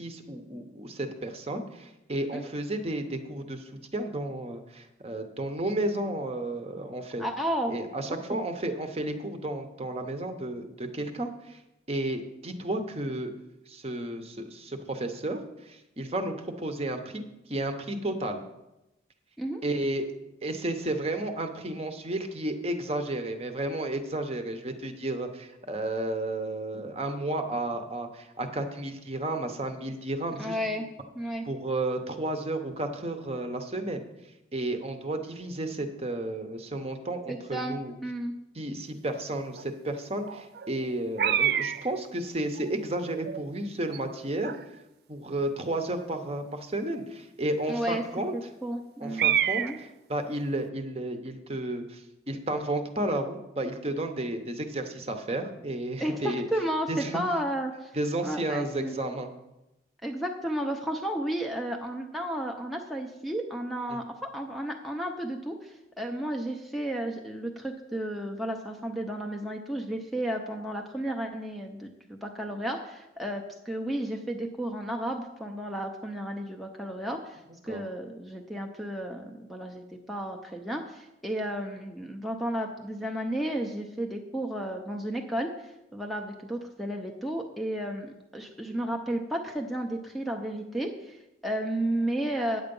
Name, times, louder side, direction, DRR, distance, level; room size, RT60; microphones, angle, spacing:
voice 1, 0.0-7.2 7.7-11.6 11.9-13.3 13.7-17.2 17.5-18.4 19.6-20.1 20.4-30.6 31.5-34.0 34.5-37.9 38.6-44.5 45.1-48.3 49.0-56.4 56.9-57.2 57.9-59.3 63.9-64.0 77.7-77.8, right 1 dB, 35° right, 6 dB, 0.8 m, -32 dB
voice 2, 7.2-7.7 8.3-8.4 19.4-19.6 30.4-30.8 31.2-31.4 37.3-38.3 47.7-48.0 48.3-49.3 49.6-49.8 56.0-57.9 58.2-59.0 60.0-77.4 77.7-92.6, right 1 dB, ahead, 1 dB, 0.6 m, -33 dB
Two Buzzards, 39.5-39.7 40.0-40.1 40.2-40.9 41.2-41.9 42.6-42.7 43.2-43.5 43.9-44.0 44.4-44.6 45.7-45.8 49.2-49.8, right 9 dB, 55° right, 0.3 m, -27 dB
9.3 x 7.8 x 5.4 m, 0.93 s
head